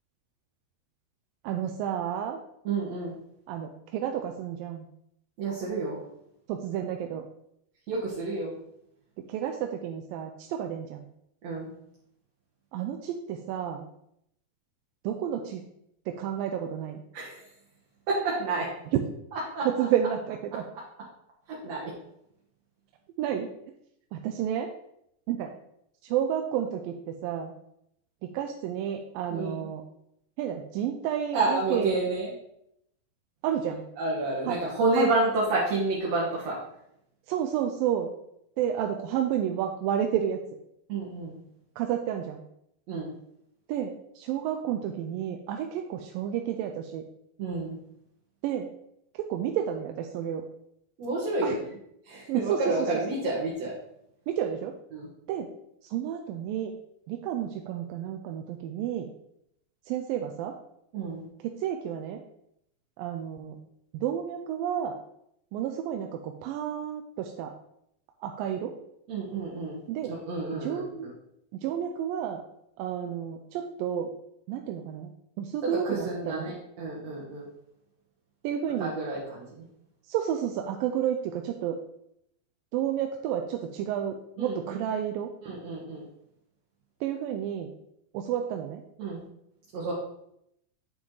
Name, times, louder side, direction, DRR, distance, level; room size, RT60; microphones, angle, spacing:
voice 1, 1.4-2.4 3.5-4.8 6.5-7.2 9.3-11.0 12.7-13.9 15.0-15.6 16.1-17.0 19.7-20.6 23.2-23.5 24.1-24.7 25.3-25.5 26.0-26.9 27.2-27.5 28.3-29.8 30.4-32.0 33.4-33.8 34.5-34.6 34.9-35.1 37.3-38.1 38.6-40.4 41.8-42.4 43.7-47.0 48.4-48.7 49.2-50.4 51.4-51.6 52.3-52.9 54.3-54.7 55.3-55.5 55.8-56.7 57.1-59.1 59.9-60.5 61.4-62.2 63.0-63.6 63.9-64.9 65.5-67.5 68.2-68.7 69.9-70.1 70.5-71.1 71.5-72.4 72.8-74.1 74.5-75.1 75.4-76.6 78.4-78.9 80.1-81.8 82.7-85.3 87.0-87.7 88.1-88.8, right 9 dB, 80° right, 4 dB, 2.3 m, -31 dB
voice 2, 2.6-3.2 5.4-6.0 7.9-8.5 11.4-11.7 17.1-17.4 18.1-18.7 19.3-19.9 21.5-21.9 29.3-29.7 31.3-32.3 34.0-36.6 40.9-41.3 42.9-43.1 47.4-47.8 51.0-51.6 52.1-53.7 54.9-55.1 60.9-61.2 69.1-69.8 70.1-71.1 75.7-77.5 78.8-79.6 84.4-84.7 85.4-86.0 89.0-89.3 89.7-89.9, right 2 dB, 55° right, -5 dB, 2.4 m, -30 dB
9.1 x 6.0 x 3.9 m, 0.76 s
omnidirectional pair, 4.1 m